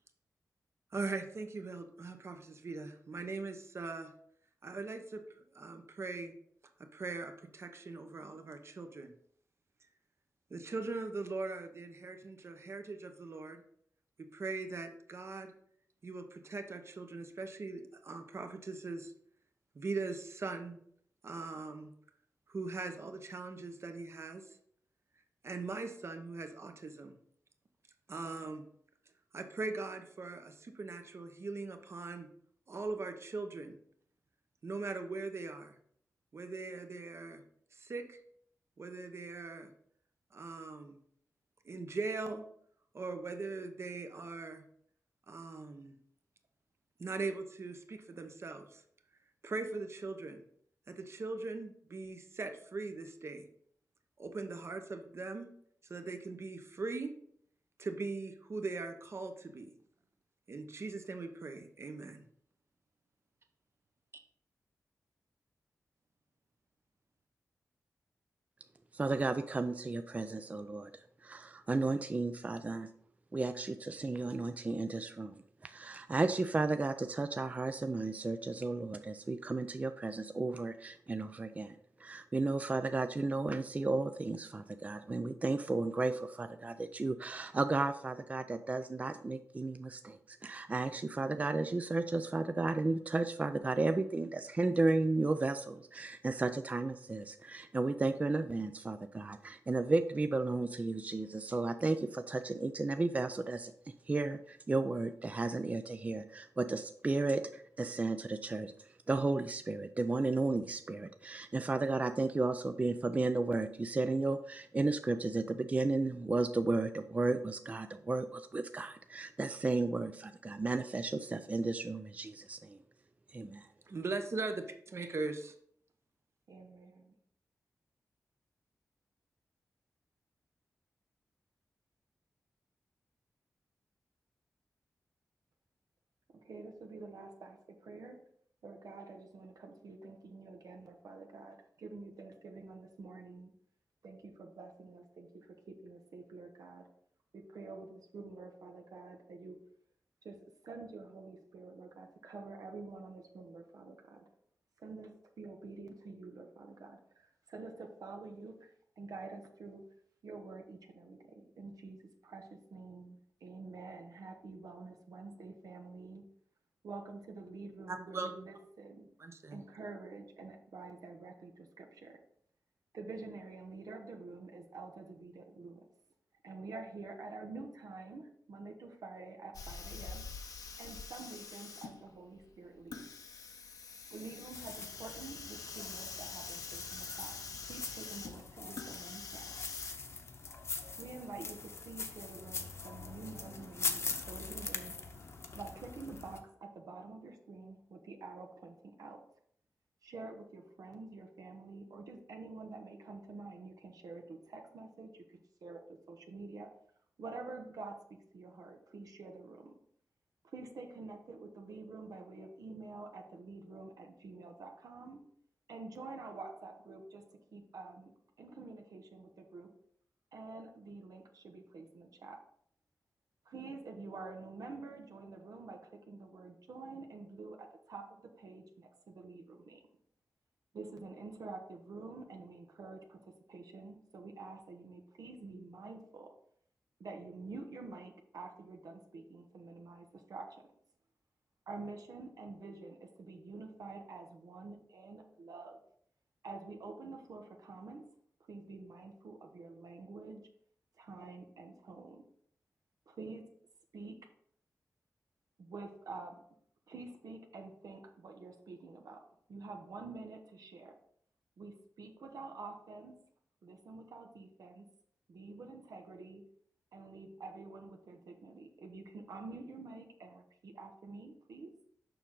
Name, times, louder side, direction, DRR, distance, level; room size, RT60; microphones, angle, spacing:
voice 1, 0.9-4.1 4.6-5.2 5.5-6.3 6.8-9.1 10.5-13.6 14.2-15.5 16.0-19.1 19.7-20.8 21.2-21.9 22.5-24.5 25.4-27.2 28.1-28.7 29.3-32.3 32.7-33.8 34.6-35.7 36.3-37.4 37.7-38.2 38.8-39.7 40.3-41.0 41.6-42.5 42.9-44.6 45.3-46.0 47.0-48.8 49.4-50.4 50.9-53.4 54.2-55.5 55.9-57.1 57.8-59.7 60.5-62.2 123.9-125.5 167.9-168.3 169.2-169.6, right 3 dB, 45° right, 6 dB, 0.9 m, -40 dB
voice 2, 68.9-72.9 73.3-75.3 75.6-103.7 104.1-122.8 123.3-123.7, right 3 dB, 25° right, 9 dB, 0.3 m, -33 dB
voice 3, 126.5-127.1 136.3-138.2 138.6-143.5 144.0-146.9 147.3-149.6 150.2-150.4 150.6-154.3 154.8-159.8 160.2-166.2 166.8-169.1 169.5-172.2 172.9-175.9 176.4-180.2 180.8-183.1 184.1-187.4 187.7-189.5 191.0-194.9 195.5-199.2 200.0-205.8 206.1-206.7 207.2-209.7 210.4-215.2 215.7-217.2 217.5-219.7 220.3-222.4 223.4-229.8 230.7-236.3 237.0-240.6 241.7-245.8 246.4-248.1 248.4-250.4 251.0-252.2 253.1-253.4 253.9-254.2 255.6-256.4 256.9-259.2 259.5-260.9 261.6-263.2 263.6-264.9 265.3-266.4 266.9-271.7, right 3 dB, 90° right, 4 dB, 1.1 m, -48 dB
Hiss, 179.5-189.9, left 5 dB, 80° left, 0.8 m, -46 dB
sound 1, 184.5-196.4, left 4 dB, 50° left, 0.9 m, -42 dB
6.8 x 6.0 x 3.8 m, 0.65 s
wide cardioid pair, 135°, 6 cm